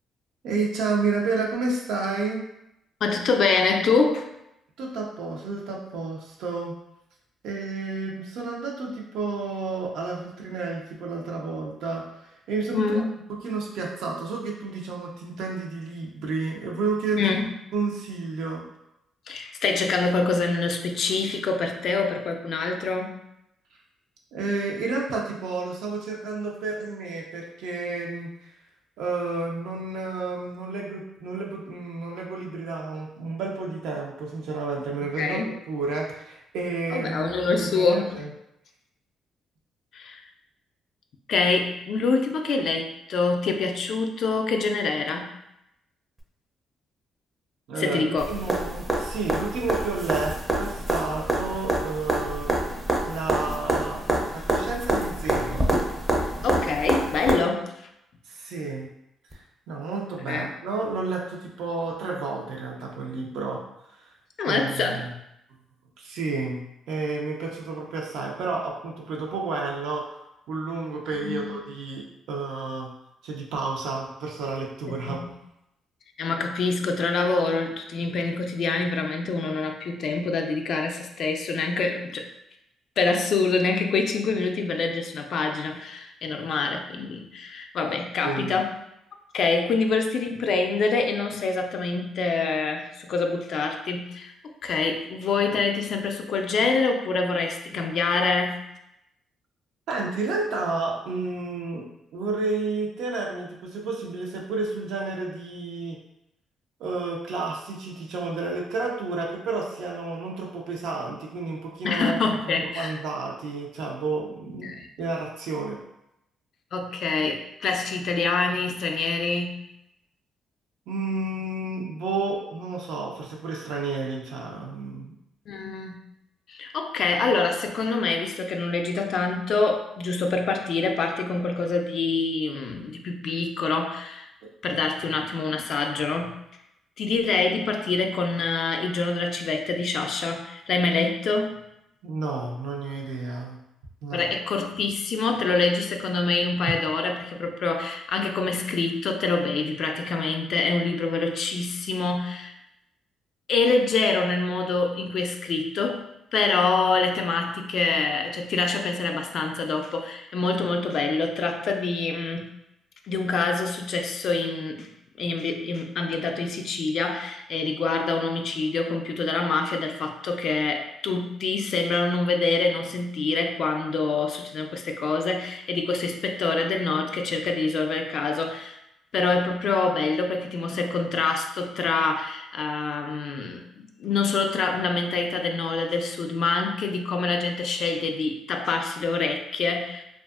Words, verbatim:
Ehi, ciao Mirabella, come stai? Ma tutto bene, tu? Tutto a posto, tutto a posto. E sono andato tipo alla Feltrinelli tipo l'altra volta e mi sono trovato Mm, un pochino spiazzato. So che tu, diciamo, ti intendi di libri e volevo chiederti un mm. consiglio. Stai cercando qualcosa nello specifico per te o per qualcun altro? Eh, in realtà, tipo, lo stavo cercando per me perché mh, eh, non, eh, non leggo, non leggo- mh, non leggo libri da un, un bel po' di tempo, sinceramente, me ne Ok. vergogno pure. E Vabbè, ognuno il suo. niente. Ok, l'ultimo che hai letto, ti è piaciuto? Che genere era? Se ti Allora, ricordi. l'ultimo, sì, l'ultimo che ho letto è stato eh, la, la coscienza di Zeno. Ok, bello. Sì, no, molto Eh, bello. L'ho letto tipo tre volte in realtà quel libro. Ammazza. Eh, sì, eh, mi è piaciuto proprio assai, però appunto poi dopo quello un lungo periodo Mm. di, eh, cioè di pausa verso la lettura. Sì. Eh, ma capisco, tra lavoro, tutti gli impegni quotidiani, veramente uno non ha più tempo da dedicare a se stesso, neanche, cioè, per assurdo, neanche quei cinque minuti per leggersi una pagina, è normale, quindi vabbè, Sì. capita. Ok, quindi vorresti riprendere e non sai esattamente eh, su cosa buttarti. Ok, vuoi tenerti sempre su quel genere oppure vorresti cambiare? Senti, in realtà mh, vorrei tenermi, tipo, se possibile, seppure sul genere di eh, classici, diciamo, della letteratura, che però siano non troppo pesanti, quindi un pochino Ok. più romanzati, cioè, boh, mh, di narrazione. Ok, classici italiani, stranieri? Mm, boh, non lo so, forse pure stranieri, cioè, mm, Mm. Ok, allora secondo me, visto che non leggi da tanto, giusto per partire, parti con qualcosa di, mm, di più piccolo, per darti un attimo un assaggio, no? Ti direi di partire con eh, Il giorno della civetta di Sciascia. L'hai mai letto? no, non ne ho idea, Guarda, no. è cortissimo, te lo leggi secondo me in un paio d'ore perché proprio anche come è scritto te lo bevi praticamente, è un libro velocissimo, è leggero nel modo in cui è scritto, però le tematiche, cioè, ti lascia pensare abbastanza dopo. È molto molto bello. Tratta di, mh, di un caso successo in, in ambi- in- ambientato in Sicilia e riguarda un omicidio compiuto dalla mafia e del fatto che tutti sembrano non vedere e non sentire quando succedono queste cose e di questo ispettore del nord che cerca di risolvere il caso. Però è proprio bello perché ti mostra il contrasto tra ehm, non solo tra la mentalità del nord e del sud, ma anche di come la gente sceglie di tapparsi le orecchie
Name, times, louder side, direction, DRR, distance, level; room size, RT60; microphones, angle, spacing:
voice 1, 0.4-2.4 4.8-6.8 7.4-13.0 13.3-17.2 17.7-18.6 24.3-28.5 29.0-38.3 47.7-52.5 53.0-54.0 54.3-55.7 58.3-58.9 59.3-63.6 64.5-65.1 66.0-70.2 70.5-72.9 73.2-75.2 88.2-88.6 99.9-106.0 106.8-114.7 115.0-115.8 120.9-125.1 142.0-143.6 144.0-144.3, right 3 dB, 85° right, 0 dB, 0.5 m, -31 dB
voice 2, 3.0-4.3 12.7-13.0 17.2-17.5 19.3-23.3 35.2-35.5 36.9-38.3 39.9-40.2 41.3-45.4 47.8-48.6 56.4-57.9 60.3-60.5 64.4-65.0 71.1-71.6 74.9-75.3 76.2-82.3 83.0-88.8 89.3-98.6 111.8-113.0 114.6-114.9 116.7-119.6 125.5-126.0 126.5-134.3 134.6-136.4 137.0-141.6 144.1-152.5 153.5-162.5 163.0-164.9 165.2-178.8 179.1-190.0, left 4 dB, 65° left, 4 dB, 0.3 m, -26 dB
sound 1, 48.2-57.3 59.3-59.4, right 1 dB, 20° right, 0.5 m, -27 dB
2.6 x 2.4 x 2.4 m, 0.84 s
cardioid pair, 90°, 0 cm